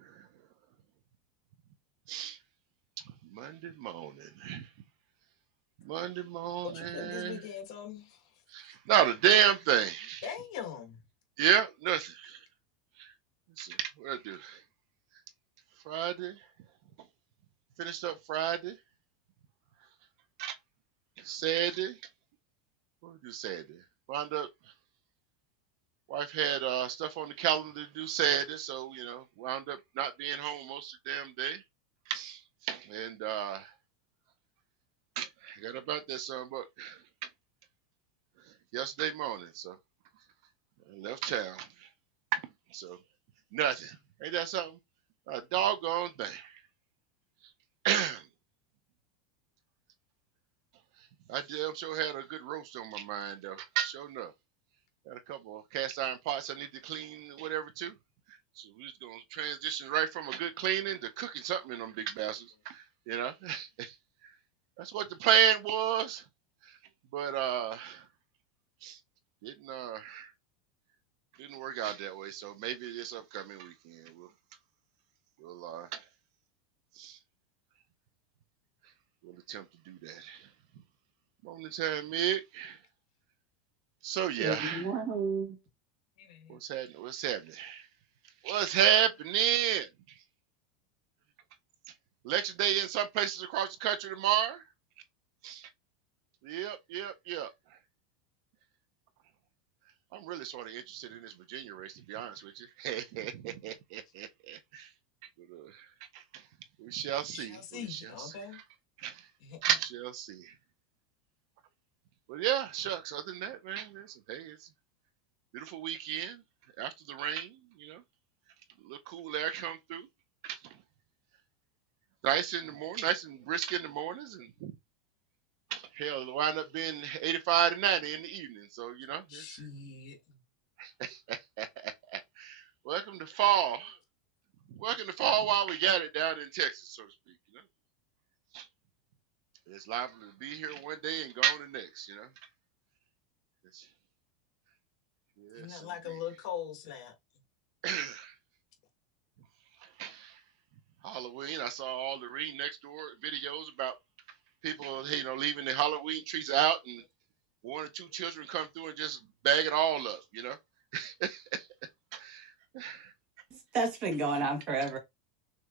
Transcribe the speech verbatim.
Monday morning. Monday morning. What you put this weekend, Tony? Not a damn thing. Damn. Yeah, nothing. Let's see. What I do? Friday. Finished up Friday. Saturday. What did we do Saturday? Wound up. Wife had uh, stuff on the calendar to do Saturday, so, you know, wound up not being home most of the damn day. And uh, I got up out there some, but yesterday morning, so I left town. So, nothing. Ain't that something? A doggone thing. I damn sure had a good roast on my mind, though. Sure enough. Got a couple of cast iron pots I need to clean, whatever, too. So we're just going to transition right from a good cleaning to cooking something in them big bastards. You know? That's what the plan was. But, uh, didn't, uh, didn't work out that way. So maybe this upcoming weekend we'll, we'll, uh, we'll attempt to do that. Morning time, Mick. So yeah, what's happening? What's happening? What's happening? Election day in some places across the country tomorrow. Yep, yep, yep. I'm really sort of interested in this Virginia race, to be honest with you. But, uh, we shall see. We shall see. We shall see. But yeah, shucks. Other than that, man, listen, hey, it's a beautiful weekend after the rain. You know, a little cool air come through. Nice in the morning, nice and brisk in the mornings, and hell, it'll wind up being eighty-five to ninety in the evening. So you know, welcome to fall. Welcome to fall while we got it down in Texas, so to speak. You know. It's liable to be here one day and gone the next, you know. It's, yes, not like a little cold snap. Halloween, I saw all the Read Next Door videos about people, you know, leaving the Halloween trees out, and one or two children come through and just bag it all up, you know. That's been going on forever.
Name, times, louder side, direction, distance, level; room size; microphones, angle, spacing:
voice 1, 2.1-2.4 3.2-4.7 5.8-7.4 8.5-10.2 11.4-12.4 13.0-13.1 13.6-14.6 15.9-16.4 17.8-18.8 20.4-20.6 21.2-22.0 23.0-23.8 24.1-24.5 26.1-31.6 32.1-33.7 35.2-37.0 38.7-39.8 40.9-41.9 42.3-42.4 42.7-43.0 43.5-44.8 45.3-46.6 47.8-48.3 51.3-54.3 55.1-57.9 58.6-63.9 64.8-66.2 66.7-66.8 67.1-68.0 68.8-69.0 69.4-70.3 71.4-74.3 75.4-76.0 77.0-77.2 79.2-80.5 81.4-82.8 84.0-84.9 86.5-87.9 88.4-89.9 92.2-94.6 95.4-95.7 96.4-97.5 100.1-104.9 105.5-105.9 106.1-106.4 106.8-107.6 107.9-108.3 109.0-109.2 109.6-110.5 112.3-114.7 115.5-116.4 116.8-118.0 118.8-120.1 120.4-120.6 122.2-124.7 125.7-129.6 130.8-134.0 134.7-137.1 138.5-138.7 139.7-142.3 143.7-143.9 145.4-145.9 147.8-148.3 150.0-150.4 151.0-153.9 154.6-157.0 157.6-159.2 159.4-160.6 160.9-161.7 162.1-163.1, right 10 dB, 50° right, 0.4 m, -33 dB
voice 2, 6.6-8.3 10.2-11.0 84.7-84.8 86.2-86.6 107.3-108.6 109.4-109.6 129.3-130.4 145.5-147.1, left 8 dB, 60° left, 1.2 m, -41 dB
voice 3, 84.4-85.6 163.5-165.0, right 3 dB, 30° right, 1.1 m, -31 dB
6.2 x 2.7 x 2.4 m
supercardioid pair, 175°, 4 cm